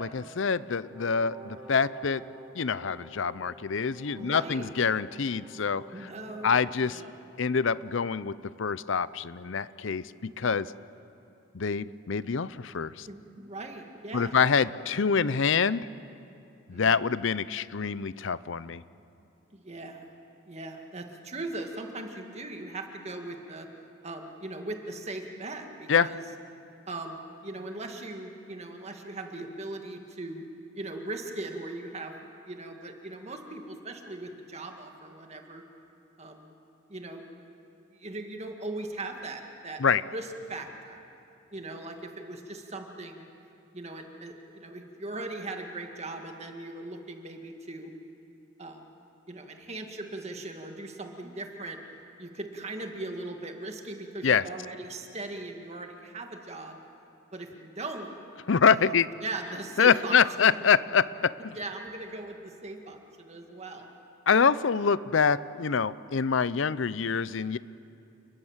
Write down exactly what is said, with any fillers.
Like I said, the the the fact that you know how the job market is, you nothing's Right. guaranteed, so I Oh. just ended up going with the first option in that case because they made the offer first. Right, But if yeah. I had two in hand, that would have been extremely tough on me. Yeah, yeah, that's true though, sometimes you do, you have to go with the, um, you know, with the safe bet Yeah. because, um, you know, unless you you know, unless you have the ability to, you know, risk it or you have, you know, but, you know, most people, especially with the job offer or whatever, um, you know, you do you don't always have that that Right. risk factor, you know, like if it was just something, you know, and, uh, you know, if you already had a great job and then you were looking maybe to um, you know, enhance your position or do something different, you could kind of be a little bit risky because you're Yes. already steady and you already have a job. But if you don't, um, Right. yeah, the safe option. Yeah, I'm gonna go with the safe option as well. I also look back, you know, in my younger years and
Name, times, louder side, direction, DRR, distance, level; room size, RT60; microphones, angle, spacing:
voice 1, 0.0-2.2 2.5-6.1 6.4-7.0 7.4-10.7 11.5-13.1 14.1-15.9 16.7-18.8 25.9-26.1 39.8-40.0 54.2-54.4 58.5-59.1 59.8-61.6 64.3-67.6, left 6 dB, 65° left, 17 dB, 0.6 m, -26 dB
Brass instrument, 0.8-6.6, right 1 dB, 10° right, 3.3 m, -50 dB
voice 2, 4.1-4.7 5.9-6.5 6.8-7.1 13.1-14.4 16.7-17.0 19.5-20.1 20.5-23.7 24.0-26.2 26.9-30.4 30.7-32.1 32.5-35.6 36.2-36.5 36.9-37.3 37.9-39.8 40.1-41.0 41.5-43.3 43.7-47.9 48.6-48.9 49.3-51.8 52.2-56.8 57.3-58.1 58.8-58.9 59.2-60.6 61.5-63.9, right 2 dB, 30° right, 3 dB, 2.0 m, -39 dB
29.5 x 20.5 x 7.4 m, 2.7 s
head